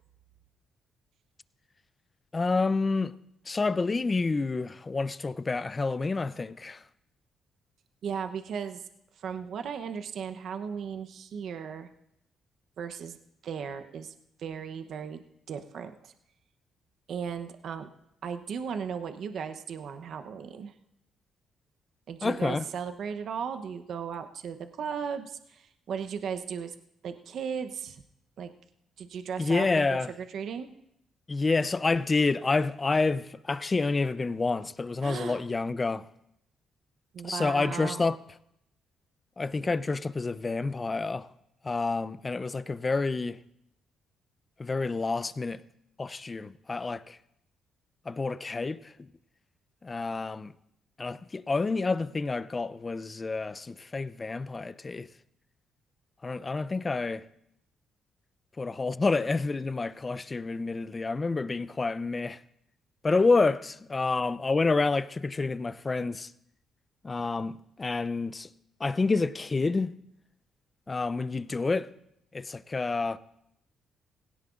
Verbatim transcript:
Um, so I believe you want to talk about Halloween, I think. Yeah, because from what I understand, Halloween here versus there is very, very different. And um, I do want to know what you guys do on Halloween. Like, do you guys Okay. celebrate at all? Do you go out to the clubs? What did you guys do as like kids? Like, did you dress up and go Yeah. trick-or-treating? Yeah, so I did. I've I've actually only ever been once, but it was when I was a lot younger. So I dressed Wow. up, I think I dressed up as a vampire. Um, and it was like a very a very last minute costume. I like I bought a cape. Um, and I think the only other thing I got was uh, some fake vampire teeth. I don't I don't think I put a whole lot of effort into my costume, admittedly. I remember it being quite meh, but it worked. Um, I went around like trick-or-treating with my friends. Um, and I think as a kid, um, when you do it, it's like uh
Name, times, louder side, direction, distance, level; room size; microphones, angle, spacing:
voice 1, 2.3-3.1 3.5-6.8 22.2-22.7 29.4-30.1 31.3-36.1 37.2-38.2 39.4-41.3 41.6-43.4 44.6-45.6 46.0-47.2 48.1-49.1 49.8-50.5 51.0-55.1 56.2-57.2 58.6-62.4 63.0-66.3 67.0-68.5 68.8-69.9 70.9-71.9 72.3-73.2, left 3 dB, 25° left, 0.5 m, -28 dB
voice 2, 8.0-8.8 9.2-11.9 12.8-13.2 13.4-14.1 14.4-16.1 17.1-17.9 18.2-20.7 22.1-26.7 27.0-28.0 28.4-28.5 29.0-30.7 35.0-35.4 37.1-38.0, right 7 dB, 65° right, 0.8 m, -36 dB
17.0 x 17.0 x 2.5 m
cardioid pair, 90°, 0 cm